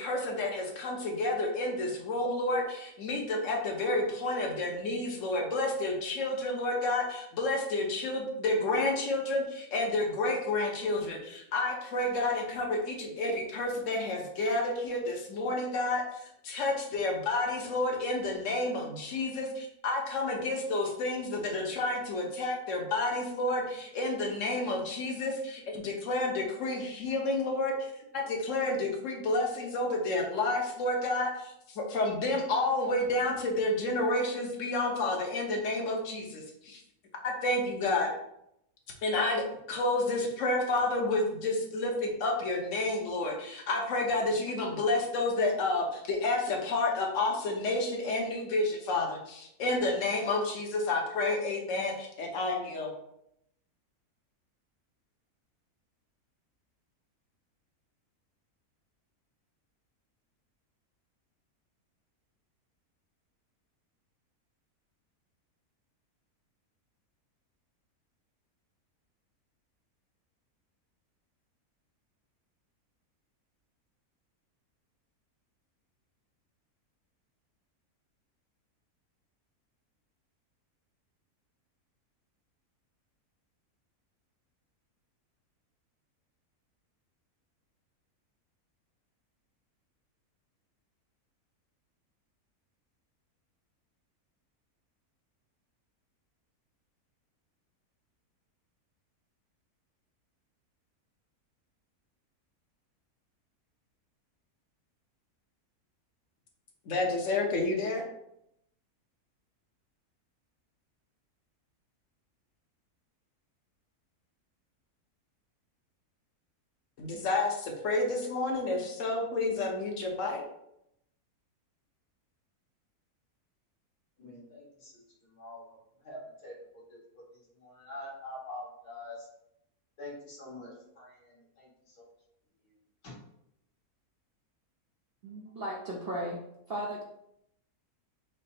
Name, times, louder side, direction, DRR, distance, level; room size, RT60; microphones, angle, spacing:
voice 1, 0.0-16.0 16.4-27.7 28.1-36.8 37.2-38.1 39.0-39.4 39.7-52.9 106.9-108.0 117.0-120.4, left 2 dB, 60° left, 1 dB, 1.2 m, -30 dB
voice 2, 124.2-125.8 126.0-127.0 127.3-129.3 130.0-132.0 133.0-133.1, left 1 dB, 85° left, -5 dB, 2.2 m, -45 dB
voice 3, 135.2-136.4 136.7-137.0, right 1 dB, 60° right, -2 dB, 0.6 m, -35 dB
5.3 x 2.0 x 4.2 m, 0.78 s
omnidirectional pair, 1.6 m